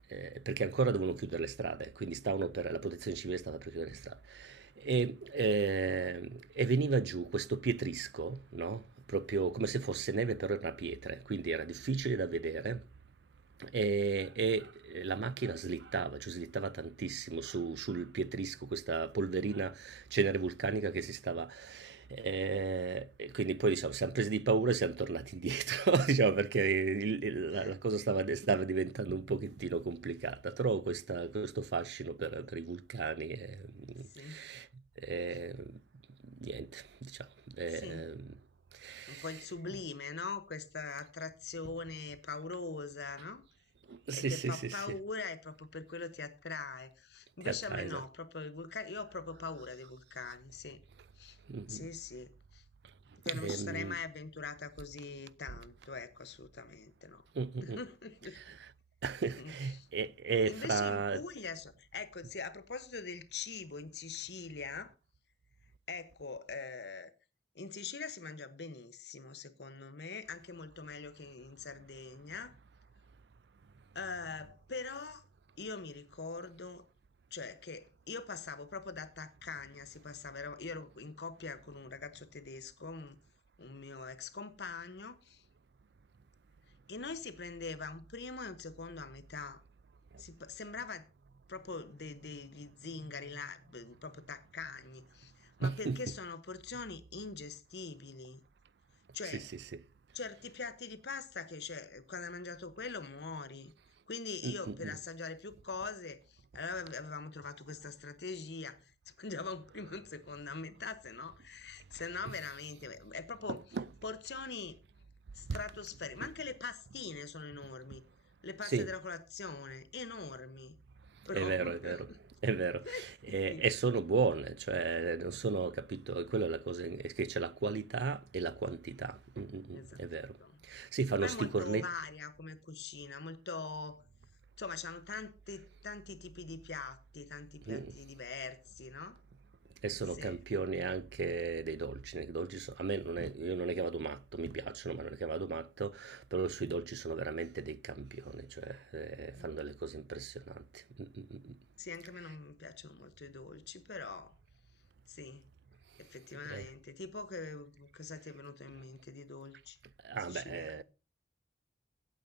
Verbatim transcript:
eh, perché ancora devono chiudere le strade, quindi stavano per, la protezione civile stava per chiudere le strade. E, eh, e veniva giù questo pietrisco, no? Proprio come se fosse neve, però era pietre, quindi era difficile da vedere. E, e la macchina slittava, cioè slittava tantissimo su, sul pietrisco, questa polverina cenere vulcanica che si stava eh, e quindi poi diciamo siamo presi di paura e siamo tornati indietro diciamo, perché il- il- la, la cosa stava, stava diventando un pochettino complicata. Trovo questa- questo fascino per, per i vulcani e, Sì, e niente, diciamo sì. eh, Un po' il sublime, no? Questa attrazione paurosa, no? Sì, Perché sì, fa sì, sì, paura e proprio per quello ti attrae. ti Invece a me attrae, no, esatto. proprio i vulcani, io ho proprio paura dei vulcani, sì. Mhm. Sì, sì. Cioè non mi ci sarei Ehm, mai avventurata così tanto, ecco, assolutamente no. mm, mm, mm. E, e E invece in fra... Puglia, so- ecco, sì, a proposito del cibo, in Sicilia, ecco, eh, in Sicilia si mangia benissimo, secondo me, anche molto meglio che in Sardegna. Eh, però io mi ricordo, cioè che io passavo proprio da Taccagna, si passava, ero- io ero in coppia con un ragazzo tedesco, un, un mio ex compagno, e noi si prendeva un primo e un secondo a metà. Si pa- sembrava proprio de- degli zingari là, b- proprio taccagni, ma perché sono porzioni ingestibili. Sì, Cioè, sì, sì. certi piatti di pasta che cioè, quando hai mangiato quello muori. Quindi Mm, io mm, per mm. assaggiare più cose, allora ave- avevamo trovato questa strategia, si mangiava un primo e un secondo a metà, se no, se no veramente, è proprio porzioni stratosferiche, ma anche le pastine sono enormi, le paste Sì, della colazione, enormi, è vero, è vero, proprio. è vero. E, e Sì, sono buone, cioè non sono, capito, quella è la cosa, è che c'è la qualità e la quantità. Mm, mm, mm, è vero. esatto. Sì, fanno Poi è sti molto cornetti. varia come cucina, molto, insomma, c'hanno tanti, tanti tipi di piatti, tanti Mm. piatti diversi, no? E sono Sì. campioni anche dei dolci. I dolci so- a me non è, io non è che vado matto, mi piacciono, ma non è che vado matto, però sui dolci sono veramente dei campioni, cioè eh, fanno delle cose impressionanti. Mm, mm, mm. Sì, anche a me non mi piacciono molto i dolci, però sì, Eh, effettivamente. Tipo che cosa ti è venuto in mente di dolci ah beh, siciliani? eh,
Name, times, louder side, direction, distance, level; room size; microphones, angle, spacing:
voice 1, 0.1-8.8 9.1-12.8 13.6-34.7 35.0-35.8 36.3-38.4 38.7-39.3 43.9-45.0 47.4-48.0 51.5-51.9 53.3-54.0 57.4-57.8 58.4-58.6 59.0-61.2 95.6-96.0 99.3-99.8 104.4-105.0 112.3-112.4 113.5-113.8 115.5-115.6 116.2-116.3 118.6-118.9 121.3-122.1 122.4-130.4 130.7-131.9 137.7-137.9 139.8-151.5 156.4-156.7 160.0-160.8, right 4 dB, 75° right, 0.5 m, -34 dB
voice 2, 39.1-43.4 44.1-50.8 51.2-51.4 51.7-52.6 53.2-57.2 57.6-58.6 59.4-59.9 60.5-64.9 65.9-67.1 67.5-72.6 73.9-75.2 75.6-76.9 77.3-83.2 83.6-85.4 86.9-89.6 90.2-91.0 91.5-98.4 99.1-99.5 100.1-103.7 104.1-108.8 109.1-113.6 114.0-114.8 115.3-118.0 118.4-120.8 121.3-122.2 122.8-123.0 123.3-123.6 129.7-130.1 130.4-130.5 131.2-134.0 134.6-139.2 140.1-140.4 149.3-149.6 151.8-154.3 155.1-155.5 156.0-159.8 160.3-160.8, left 4 dB, 75° left, 1.0 m, -43 dB
16.0 x 8.8 x 2.7 m
head